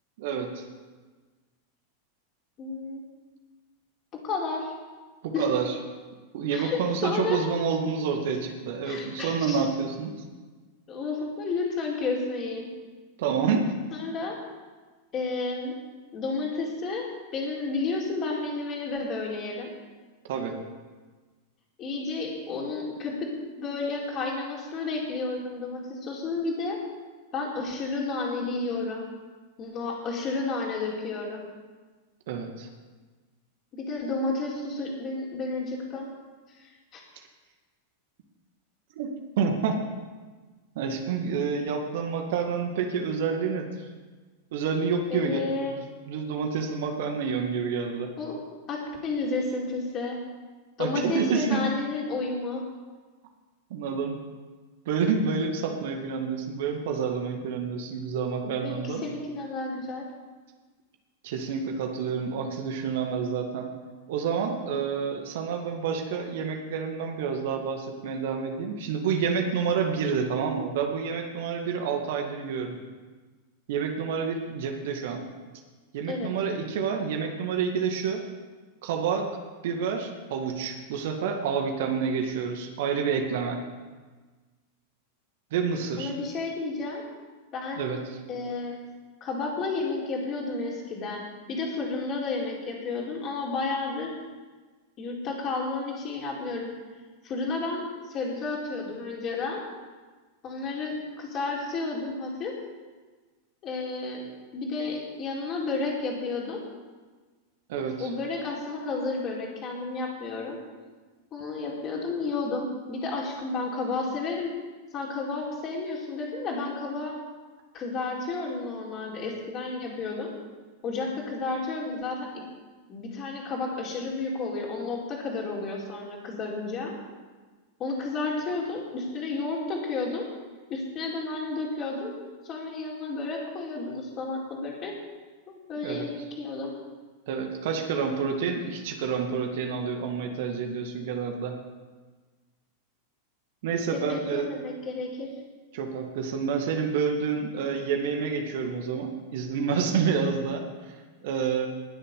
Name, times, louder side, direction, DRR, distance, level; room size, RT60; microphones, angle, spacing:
voice 1, 0.2-0.6 5.2-5.7 6.3-10.1 13.2-13.7 20.3-20.5 32.3-32.7 39.0-39.8 40.8-43.7 44.5-45.4 45.8-48.1 50.8-51.7 53.7-54.2 54.9-59.0 61.2-63.7 64.1-72.8 73.7-75.2 75.9-78.2 78.8-79.3 79.6-83.6 85.5-86.1 87.8-88.0 107.7-108.1 135.8-136.1 137.3-141.5 143.6-144.5 145.7-150.9 151.2-151.7, right 6 dB, 55° right, 3 dB, 2.0 m, -28 dB
voice 2, 2.6-3.0 4.2-4.7 5.3-5.5 6.5-7.4 8.8-9.6 10.9-12.7 13.9-14.4 15.1-15.8 16.1-19.7 21.8-23.3 23.6-26.8 27.3-29.1 29.6-31.4 33.7-36.1 36.9-37.0 45.1-45.8 48.2-48.4 48.7-50.2 50.8-52.7 58.4-60.1 76.1-76.3 86.0-87.1 87.5-87.9 88.3-88.8 89.2-94.2 95.0-96.7 97.2-99.6 100.4-102.6 103.6-106.6 107.7-110.6 111.3-114.6 114.9-117.2 117.7-120.3 120.8-122.3 122.9-126.9 127.8-130.3 130.7-132.1 132.4-134.9 135.5-136.8 143.9-145.3, left 3 dB, 35° left, -2 dB, 4.5 m, -31 dB
19.5 x 7.7 x 6.9 m, 1.4 s
figure-of-eight pair, 90°, 0 cm